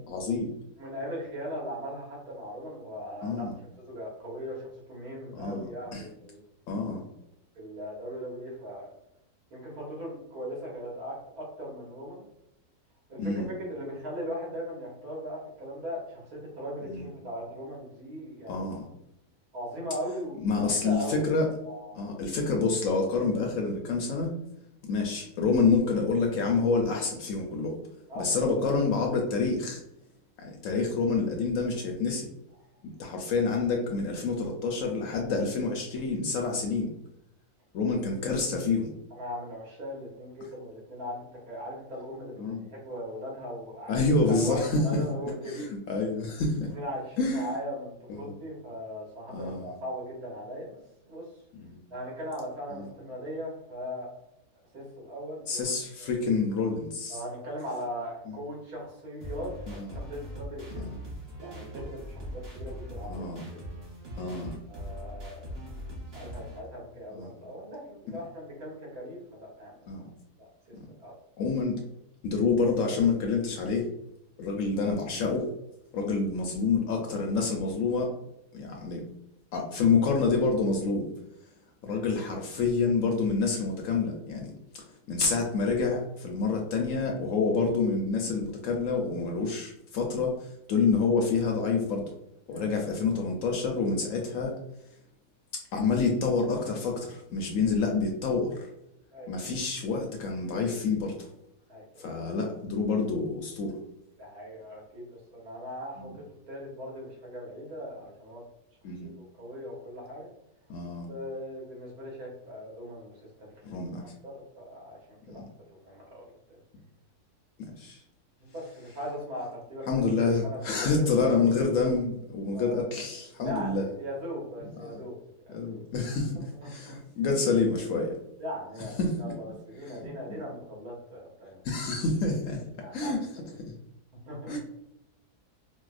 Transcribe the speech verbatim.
عظيم. من ايام الخيانه اللي عملها حتى مع رونالد، هو لا اه شخصيته كانت قويه، شخصيته مين اه يعني اه في ال دبليو دبليو اي. ف يمكن فترته الكويسه كانت أك- اكتر من رومان. الفكره امم فكره اللي بيخلي الواحد دايما يحتار بقى في الكلام ده، شخصيه الترابل تشيف بتاعت رومان دي يعني اه عظيمه قوي ما اصل وجامده قوي. الفكره، اه الفكره بص لو اقارن باخر كام سنه ماشي رومان ممكن اقول لك يا عم هو الاحسن فيهم كلهم، اه بس انا بقارن بعبر التاريخ. يعني تاريخ رومان القديم ده مش هيتنسي. انت حرفيا عندك من ألفين وتلتاشر لحد ألفين وعشرين سبع سنين، رومان كان كارثه فيهم. انا من عشاق الاثنين جدا، والاثنين عارف انت عارف انت الام اللي مم. بتحب ولادها وعايزين ايوه بالظبط. يطلعوا انا رومان دي ايوه. الاثنين عايشين معايا من مم. طفولتي، فصراحه اه بتبقى صعبه جدا عليا. بس بص، مم. يعني كان على فعلا مم. استمراريه. ف سيس الاول رومان. سيس فريكن لو رولينز. هنتكلم على مم. قوة شخصيات، اه شخصية ترابل اتش يعني بتغلب شخصيات كبيرة جدا على رومان اه رينز. اه آه، ساعتها ساعتها كرومان الأول، لكن لو اه احنا بنتكلم ككارير فلا يعني. اه لا سيس الأول. عموما درو برضه عشان ما اتكلمتش عليه، الراجل ده انا بعشقه، راجل مظلوم من اكتر الناس المظلومه يعني. آه، في المقارنه دي برضه مظلوم. راجل حرفيا برضه من الناس المتكامله يعني. من ساعه ما رجع في المره التانية وهو برضه من الناس المتكامله وملوش فتره تقول ان هو فيها ضعيف برضه. هو رجع في ألفين وتمنتاشر ومن ساعتها عمال يتطور اكتر فاكتر، مش بينزل لا بيتطور. أيوه مفيش وقت كان ضعيف فيه برضه. أيوه فلا درو برضه اسطوره. ده حقيقة أكيد. بس أنا أنا حطيته التالت برضه، مش حاجة بعيدة عشان هو مم. شخصيته قوية وكل حاجة. بس اه آه، بالنسبة لي شايف آه، رومان وسيس تاريخيين رومان احسن. أكتر، فعشان كده مم. حطيتهم هما الأول والتاني. ماشي. بس مش عايز اسمع ترتيبك الحمد التاني لان لله. انا في التالت. طلعنا من غير دم ومن غير اه قتل. الحمد يعني لله. يا دوب، بس يا آه. دوب يعني. جت سليمة شوية. يعني يعني يلا، بس لينا لينا لينا مقابلات تانية يعني.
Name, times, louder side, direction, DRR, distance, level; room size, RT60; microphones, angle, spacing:
voice 1, 0.1-0.5 3.2-3.5 5.3-6.0 6.7-7.0 13.2-13.5 16.9-17.1 18.5-18.9 20.4-21.5 22.0-24.3 24.8-27.8 28.2-29.8 30.4-32.3 33.0-36.9 37.7-38.9 42.4-42.6 43.9-46.7 47.2-47.5 48.1-48.4 49.3-49.7 51.6-51.7 52.7-52.9 55.5-57.2 59.7-60.0 60.8-61.0 63.1-63.4 64.2-64.5 67.1-67.3 69.9-70.0 70.8-70.9 71.4-71.8 72.2-73.9 74.4-75.5 75.9-78.1 78.5-79.0 79.5-81.1 81.8-92.1 92.5-94.5 95.5-98.7 99.3-101.3 102.0-103.8 106.0-106.2 108.8-109.1 110.7-111.1 113.6-114.0 115.3-115.5 117.8-118.0 119.9-123.9 124.8-125.0 125.5-126.3 126.7-128.2 129.0-129.3 129.9-130.0 130.3-130.4 131.6-132.6 132.9-133.2 133.6-133.7 134.5-134.6, left 4 dB, 70° left, 1 dB, 0.8 m, -28 dB
voice 2, 0.8-3.5 3.8-6.4 7.6-8.9 9.5-12.3 13.1-18.6 19.5-21.2 21.6-22.2 28.1-28.4 39.1-44.0 44.3-45.7 46.7-50.8 51.1-51.2 51.9-54.1 54.7-55.7 56.0-56.1 57.1-60.8 61.4-63.6 64.7-65.5 66.1-70.0 70.4-70.5 71.0-71.2 81.9-82.0 92.5-92.7 99.1-99.3 101.7-102.2 104.2-108.4 109.2-110.3 111.1-113.1 113.4-113.8 114.2-115.4 115.8-116.6 118.4-120.9 121.2-121.3 122.5-122.9 123.4-125.2 125.5-125.7 126.4-127.0 128.4-131.6 132.8-133.1 134.2-134.6, equal, 70° right, -4 dB, 1.7 m, -39 dB
sound 1, 59.2-66.6, equal, 45° right, 1.2 m, -41 dB
4.6 x 2.1 x 2.4 m, 0.82 s
omnidirectional pair, 1.6 m